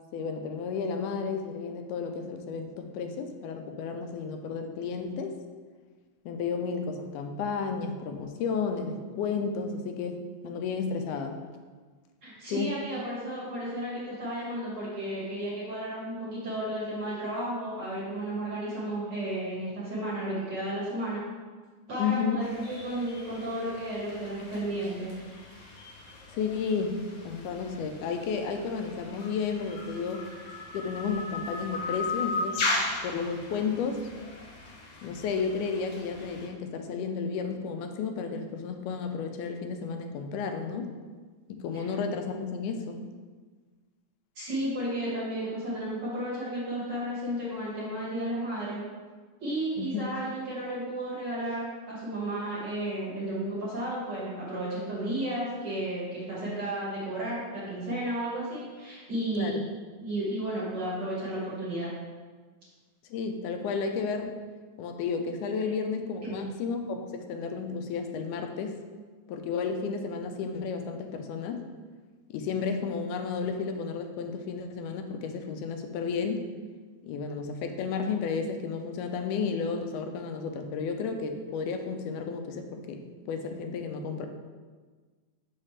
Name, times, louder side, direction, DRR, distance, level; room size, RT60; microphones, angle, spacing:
voice 1, 0.1-5.3 6.3-10.2 10.4-11.4 12.5-12.7 22.0-22.5 26.3-30.3 30.7-32.6 33.0-34.0 35.0-40.9 41.5-43.0 49.8-50.1 59.4-59.6 63.1-64.3 64.8-68.8 69.3-71.6 72.3-76.4 77.0-84.3, left 5 dB, 90° left, 5 dB, 2.1 m, -32 dB
voice 2, 12.2-21.2 21.9-25.1 41.7-41.8 44.4-48.8 49.4-59.6 60.0-61.9 65.6-65.7 66.2-66.4, right 1 dB, 40° right, -7 dB, 1.9 m, -33 dB
Eastern Whipbird, 22.4-36.5, left 3 dB, 60° left, 1.6 m, -37 dB
6.4 x 5.7 x 3.3 m, 1.4 s
omnidirectional pair, 3.5 m